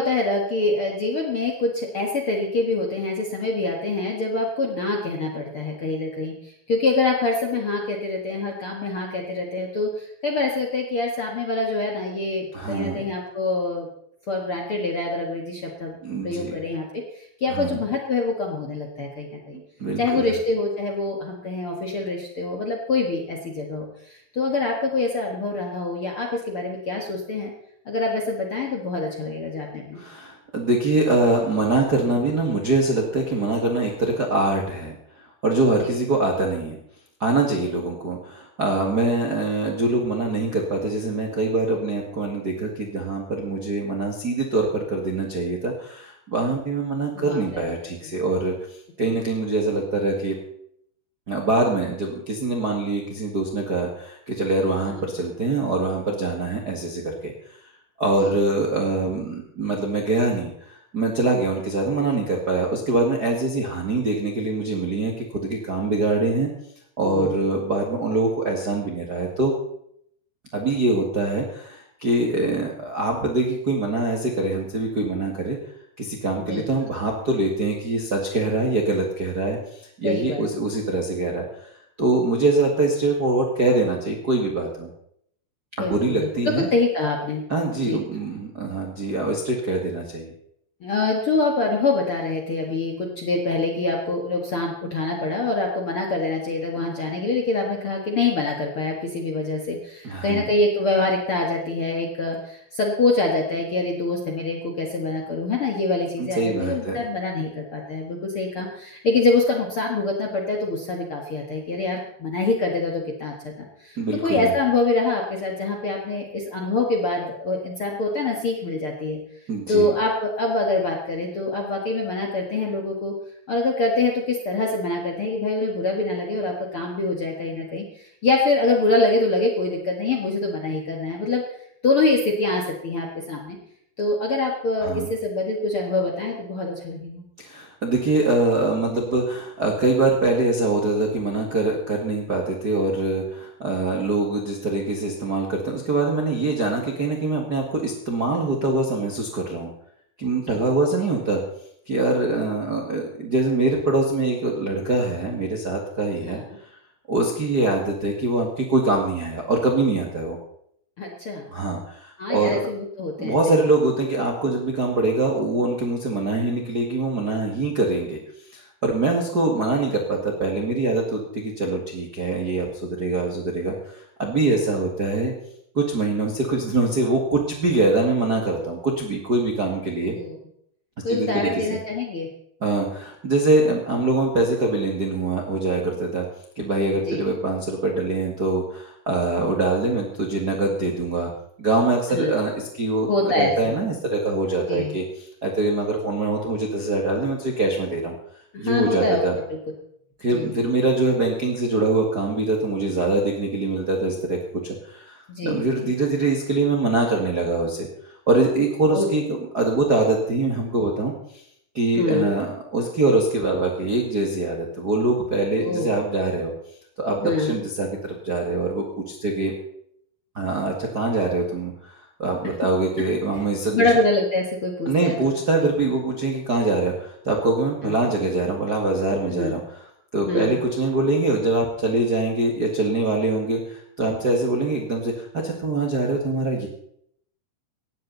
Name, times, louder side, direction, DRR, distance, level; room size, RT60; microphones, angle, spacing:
voice 1, 0.0-13.9 14.3-16.0 16.2-19.6 20.0-27.5 27.9-30.0 47.2-47.6 54.9-55.0 58.2-58.3 67.0-67.4 76.4-76.6 80.0-80.4 85.8-87.4 87.9-88.0 90.8-113.5 113.8-119.2 119.7-123.1 123.5-131.4 131.8-133.6 134.0-137.2 150.4-150.7 156.2-156.4 161.0-161.5 162.2-163.6 180.0-180.4 181.0-182.3 187.0-187.2 192.1-192.4 193.1-193.7 194.7-194.9 198.5-199.2 200.3-200.5 205.3-205.9 208.9-209.1 212.0-212.3 215.6-215.9 217.2-217.5 223.7-225.3 227.8-228.0 229.3-229.5 230.3-230.6, left 3 dB, 50° left, 0 dB, 1.8 m, -25 dB
voice 2, 12.5-13.0 16.0-16.6 17.5-17.8 19.5-20.3 29.9-34.9 35.4-36.8 37.2-48.5 49.0-50.3 51.3-57.3 58.0-66.5 67.0-69.5 70.5-75.6 76.0-81.7 82.0-84.9 85.8-86.7 87.5-90.3 100.0-100.5 106.2-107.0 114.0-114.5 119.5-119.9 134.8-135.1 137.4-149.7 150.2-151.4 151.9-156.4 157.1-160.4 161.5-162.7 163.2-168.2 168.5-175.3 175.7-180.1 181.1-181.6 182.6-186.2 186.5-191.3 191.6-198.1 198.6-199.3 200.2-207.9 208.3-209.2 209.5-211.4 211.7-216.5 217.0-219.5 220.3-224.0 224.8-229.8 230.1-236.7, right 2 dB, 40° right, 0 dB, 1.4 m, -23 dB
18.5 x 15.0 x 4.0 m, 0.70 s
omnidirectional pair, 4.9 m